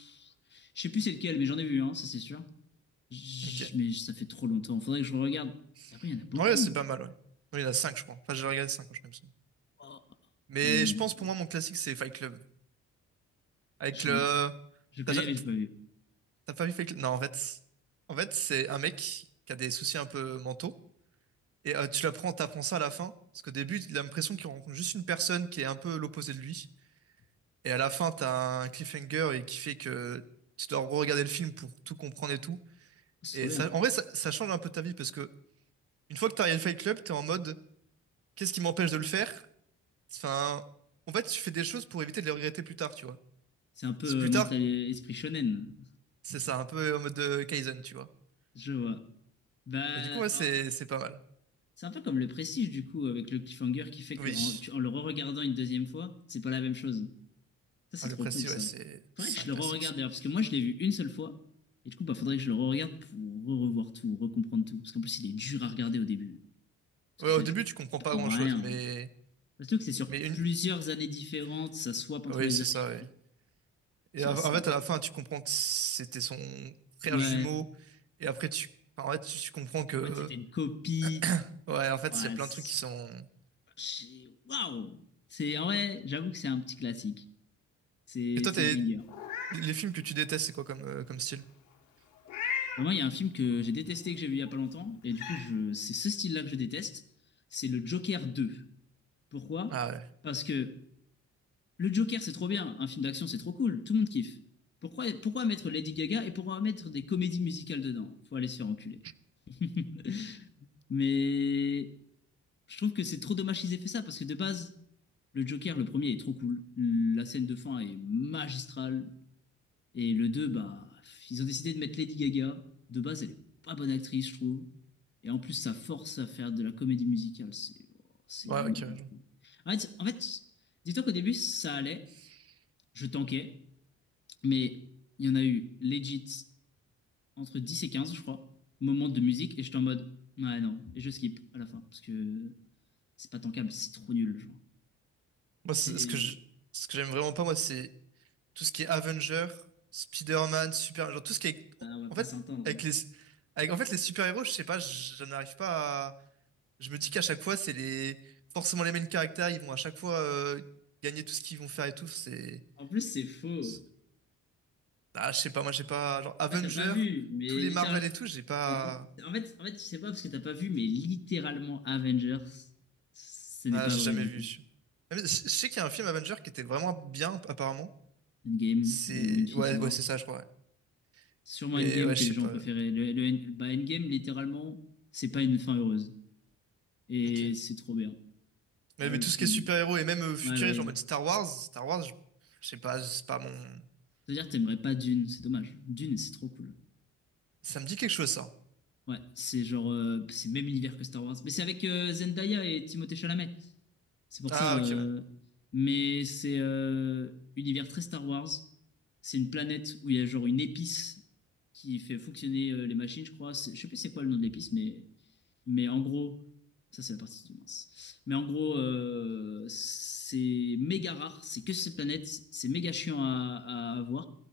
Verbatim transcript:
Je sais plus c'est lequel, mais j'en ai vu un, hein, ça c'est sûr. Okay. Mais ça fait trop longtemps. Faudrait que je regarde. Après, il y en a beaucoup. Ouais, c'est pas mal, ouais. Oui, il y en a cinq, je crois. Enfin, j'ai regardé cinq, je me souviens. Oh. Mais mmh. je pense pour moi, mon classique, c'est Fight Club. Avec je le. Je connais, mais je pas vu. T'as pas vu Fight Club? Non, en fait. En fait, c'est un mec qui a des soucis un peu mentaux. Et euh, tu l'apprends, t'apprends ça à la fin. Parce qu'au début, il a l'impression qu'il rencontre juste une personne qui est un peu l'opposé de lui. Et à la fin, t'as un cliffhanger et qui fait que tu dois regarder le film pour tout comprendre et tout. Et ça, en vrai, ça, ça change un peu ta vie parce que une fois que tu arrives à Fight Club, tu es en mode qu'est-ce qui m'empêche de le faire? Enfin, en fait, tu fais des choses pour éviter de les regretter plus tard, tu vois. C'est un peu plus euh, tard, esprit shonen. C'est ça, un peu en mode de Kaizen, tu vois. Je vois. Bah, et du coup, ouais, c'est, c'est pas mal. C'est un peu comme le Prestige, du coup, avec le cliffhanger qui fait qu'en oui. en, en le re-regardant une deuxième fois, c'est pas la même chose. Ça, c'est ah, trop le Prestige, cool, ça. Ouais, c'est. Ouais, je le re-regarde d'ailleurs, parce que moi, je l'ai vu une seule fois. Et du coup, bah, faudrait que je le re-regarde pour re-revoir tout, recomprendre tout. Parce qu'en plus, il est dur à regarder au début. Ouais, au début, tu comprends pas grand-chose, mais... Surtout que c'est sur mais une... plusieurs années différentes, ça swap entre oui, les... Oui, c'est ça, oui. Et en fait, à la fin, tu comprends que c'était son frère ouais. jumeau. Et après, tu, en fait, tu comprends que... En fait, c'était une copie. ouais, en fait, il ouais, y a plein de trucs qui sont... Waouh! C'est... En vrai, j'avoue que c'est un petit classique. C'est... Et toi, t'es... les films que tu détestes, c'est quoi comme, euh, comme style? Moi, il y a un film que j'ai détesté, que j'ai vu il y a pas longtemps, et du coup, je... c'est ce style-là que je déteste, c'est le Joker deux. Pourquoi? ah ouais. Parce que le Joker, c'est trop bien, un film d'action, c'est trop cool, tout le monde kiffe. Pourquoi, pourquoi mettre Lady Gaga et pourquoi mettre des comédies musicales dedans? Faut aller se faire enculer. Mais je trouve que c'est trop dommage qu'ils aient fait ça, parce que de base, le Joker, le premier, est trop cool. La scène de fin est magistrale, et le deux, bah... ils ont décidé de mettre Lady Gaga. De base, elle est pas bonne actrice, je trouve. Et en plus, ça force à faire de la comédie musicale. C'est, c'est ouais, ok. En fait, en fait, dis-toi qu'au début, ça allait. Je tankais. Mais il y en a eu legit entre dix et quinze, je crois, moments de musique. Et j'étais en mode, ouais, non. Et je skip à la fin. Parce que c'est pas tankable, c'est trop nul. Genre. Moi, c'est, ce, que je, ce que j'aime vraiment pas, moi, c'est tout ce qui est Avenger. Spider-Man, super, genre tout ce qui est ah, en fait avec les avec en fait les super-héros, je sais pas, je n'arrive pas à je me dis qu'à chaque fois c'est les forcément les mêmes caractères, ils vont à chaque fois euh, gagner tout ce qu'ils vont faire et tout, c'est en plus c'est faux. Ah, je sais pas, moi j'ai pas genre Avenger, pas vu, mais tous les Marvel et tout, j'ai pas en fait en fait, tu sais pas parce que t'as pas vu, mais littéralement Avengers ce n'est ah, pas j'ai jamais vu. vu. Je sais qu'il y a un film Avenger qui était vraiment bien apparemment. Endgame. C'est... Ouais, ouais, c'est ça, je crois. Ouais. Sûrement Endgame ouais, que les gens préféraient. Le, le, bah, Endgame, littéralement, c'est pas une fin heureuse. Et okay. c'est trop bien. Mais, euh, mais tout ce qui est super-héros et même futuriste, ouais, genre ouais. Star Wars, Star Wars, je, je sais pas, c'est pas mon. C'est-à-dire que t'aimerais pas Dune, c'est dommage. Dune, c'est trop cool. Ça me dit quelque chose, ça. Ouais, c'est genre. Euh, c'est le même univers que Star Wars. Mais c'est avec euh, Zendaya et Timothée Chalamet. C'est pour ah, ça. Okay. Euh, mais c'est euh, univers très Star Wars. C'est une planète où il y a genre une épice qui fait fonctionner euh, les machines, je crois. C'est, je sais plus c'est quoi le nom de l'épice, mais, mais en gros, ça c'est la partie du mince. Mais en gros, euh, c'est méga rare. C'est que cette planète. C'est méga chiant à, à avoir.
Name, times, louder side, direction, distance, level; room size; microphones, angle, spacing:
voice 1, 0.0-2.4 3.1-5.5 5.9-6.7 9.8-10.0 10.6-11.3 13.9-14.2 15.0-15.7 33.2-33.6 43.8-45.9 48.5-49.0 49.7-50.5 51.8-57.1 57.9-58.7 59.2-61.3 61.8-66.4 67.2-67.5 68.1-68.8 69.6-72.6 74.2-74.6 77.1-77.5 80.3-81.2 82.1-82.7 83.8-85.0 85.3-87.2 88.1-89.0 92.8-97.0 97.5-98.6 99.3-99.7 100.2-100.8 101.8-104.4 104.8-109.0 109.5-110.5 110.9-111.9 112.7-114.7 115.3-119.1 119.9-122.6 122.9-123.3 123.7-124.7 125.2-127.7 128.3-130.4 130.8-132.0 132.9-133.5 134.4-134.8 135.2-136.4 137.4-138.4 138.8-140.1 140.4-142.5 143.2-144.6 145.9-146.3 151.8-152.8 162.8-163.8 166.5-168.1 168.7-172.6 173.2-174.5 178.4-180.0 181.5-184.8 185.1-186.1 187.1-188.2 189.0-189.6 190.4-190.9 194.3-196.7 199.1-203.7 204.3-205.2 205.7-208.7 209.2-211.2 211.7-215.0 215.7-216.3 216.9-224.3, left 5 dB, 35° left, 1.5 m, -33 dB
voice 2, 6.3-7.1 7.5-9.3 10.5-12.4 13.8-14.5 15.1-15.3 16.5-17.6 18.1-20.7 21.6-23.1 23.4-26.7 27.6-30.2 30.6-32.6 33.3-35.3 36.1-37.6 38.4-39.4 40.1-40.6 41.1-43.2 44.0-44.5 46.2-48.1 49.9-51.2 54.2-54.6 58.0-59.9 67.2-69.1 70.1-70.4 72.3-73.1 74.1-76.7 77.0-77.7 78.2-78.7 79.0-80.3 81.2-83.3 88.4-88.9 89.5-91.4 99.7-100.1 128.4-129.1 145.6-146.4 146.7-147.9 148.6-149.6 149.9-151.6 152.1-152.3 152.6-156.1 156.8-158.2 158.5-160.6 161.0-162.6 163.6-163.8 165.1-167.0 167.5-169.1 173.7-174.6 175.1-177.9 178.9-180.5 181.7-182.6 187.2-187.5 189.0-192.1 192.6-193.8 197.6-198.5 204.5-205.1, right 8 dB, 50° right, 1.0 m, -33 dB
Meow, 89.1-89.6 90.1-90.2 92.3-92.9 94.5-94.6 95.1-95.4, left 7 dB, 90° left, 3.4 m, -35 dB
16.5 x 16.0 x 4.5 m
cardioid pair, 90°, 30 cm